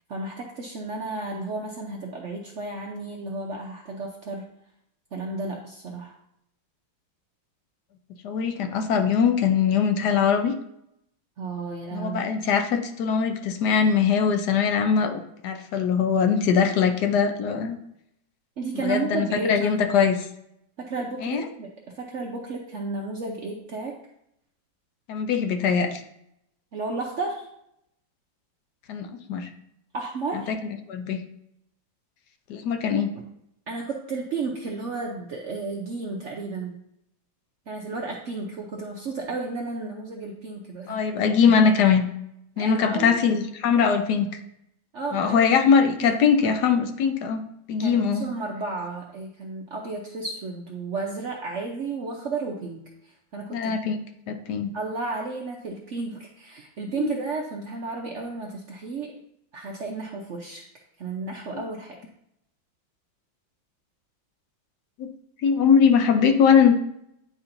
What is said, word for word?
فما احتجتش ان انا اللي هو مثلا هتبقى بعيد شوية عني، اللي هو بقى هحتاج افطر الكلام ده، لا الصراحة. شعوري كان أصعب يوم كان يوم الامتحان العربي. اه يا اللي هو بقى لهوي. انت عارفة انت طول عمرك بتسمعي عن مهاوي الثانوية العامة، عارفة اللي هو انت داخلة كده اللي هو- انتي كان بجد أنا نموذج فاكرة ايه اليوم ده طيب؟ كويس. فاكرة البوكلت؟ ايه؟ فاكرة البوكلت كان نموذج ايه بتاعك؟ كان به بيتهيألي. اللي هو الاخضر؟ كان أحمر. احمر. أنا متأكد إنه أحمر به. الأحمر كان ايه؟ انا كنت البينك اللي هو د- آه، جيم تقريبا. كانت الورقة بينك وكنت مبسوطة قوي ان انا النموذج البينك ده. اه يبقى جيم أنا كمان، لأنه كانت اه. بتاعتي الحمراء أو البينك. اه اه هو بتاعت. يا أحمر كانت بينك يا حمر، بس بينك اه جيم كان اه. هم أربعة، إيه، كان أبيض في أسود وأزرق عادي وأخضر وبينك. فأنا لا كنت أنا البينك. بينك، كانت بينك. الله علينا في البينك. البينك ده في امتحان العربي أول ما تفتحيه هتلاقي النحو في وشك، كان النحو أول حاجة. في عمري ما حبيت ولا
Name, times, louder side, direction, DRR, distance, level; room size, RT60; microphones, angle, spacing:
voice 1, 0.1-4.5 5.1-6.2 11.4-12.2 18.6-19.7 20.8-21.7 21.9-24.0 26.7-27.5 29.9-30.5 33.7-36.8 37.7-41.0 42.6-43.2 44.9-45.4 45.8-46.6 47.8-53.7 54.7-59.1 59.5-60.6 61.0-62.0, right 3 dB, 70° right, -1 dB, 0.6 m, -33 dB
voice 2, 8.2-10.5 11.9-17.8 18.8-20.2 21.2-21.4 25.1-26.0 28.9-29.5 30.5-30.6 30.9-31.2 32.5-33.1 40.9-42.0 42.6-44.4 45.1-47.4 47.7-48.2 53.5-54.0 54.3-54.7 56.9-57.1 65.0-65.1 65.4-66.7, left 6 dB, 65° left, 5 dB, 1.1 m, -21 dB
9.6 x 4.2 x 2.6 m, 0.76 s
omnidirectional pair, 2.1 m